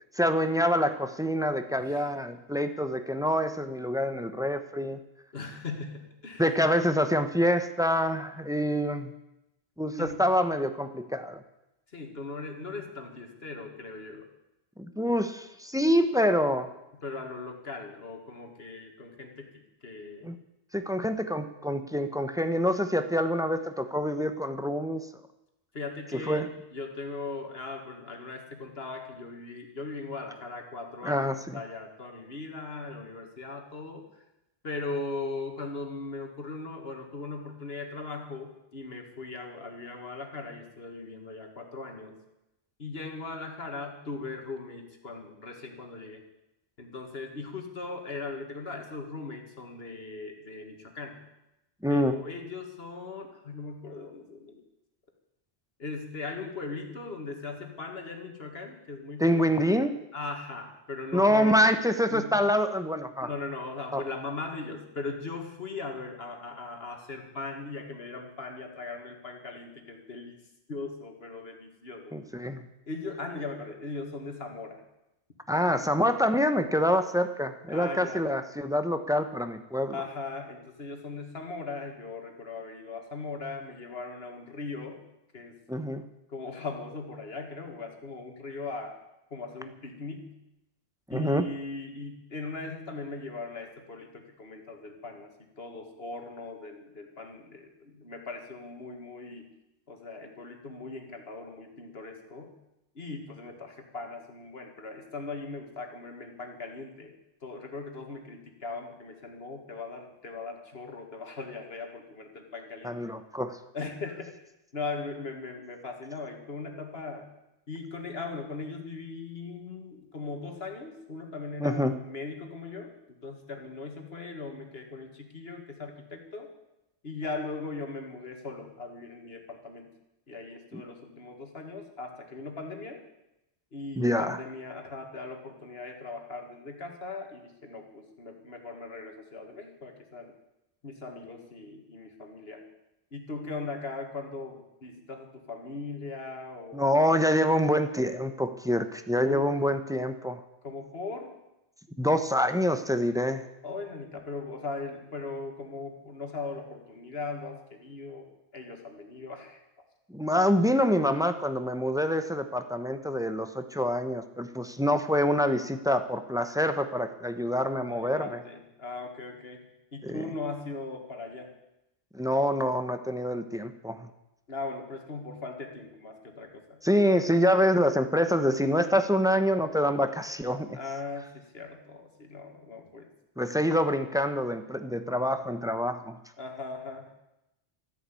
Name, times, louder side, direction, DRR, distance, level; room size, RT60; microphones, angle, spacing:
voice 1, 0.1-5.0 6.4-9.1 9.8-11.4 14.8-16.7 20.2-20.3 20.7-25.0 26.3-26.5 31.0-31.6 51.8-52.1 59.2-59.9 61.1-63.3 63.9-64.0 72.1-72.6 75.5-80.0 85.7-86.0 91.1-91.4 112.8-113.6 121.6-121.9 134.0-134.4 146.7-150.4 152.0-153.4 160.1-168.3 170.0-170.2 172.1-174.1 176.8-180.8 183.4-186.2, equal, 5° right, 9 dB, 0.9 m, -26 dB
voice 2, 1.8-2.1 5.3-6.6 10.0-10.2 11.9-14.3 16.9-20.3 25.7-34.1 34.6-42.2 42.8-46.2 46.8-51.2 51.9-54.6 55.8-59.6 60.1-61.8 62.1-62.4 63.2-70.4 70.7-72.2 72.9-74.8 77.7-78.3 79.9-85.0 85.3-85.6 86.3-89.0 89.3-90.4 91.1-95.3 95.6-99.5 99.9-102.6 103.0-107.2 107.4-113.1 113.7-114.3 114.7-117.3 117.7-126.5 127.0-129.9 130.3-133.0 133.7-140.3 140.8-142.6 143.1-147.1 149.1-149.6 150.6-151.3 153.6-159.6 167.9-171.5 174.5-176.8 180.7-183.1 186.4-187.2, left 3 dB, 65° left, 4 dB, 2.2 m, -39 dB
13.5 x 9.9 x 8.4 m, 0.90 s
omnidirectional pair, 1.1 m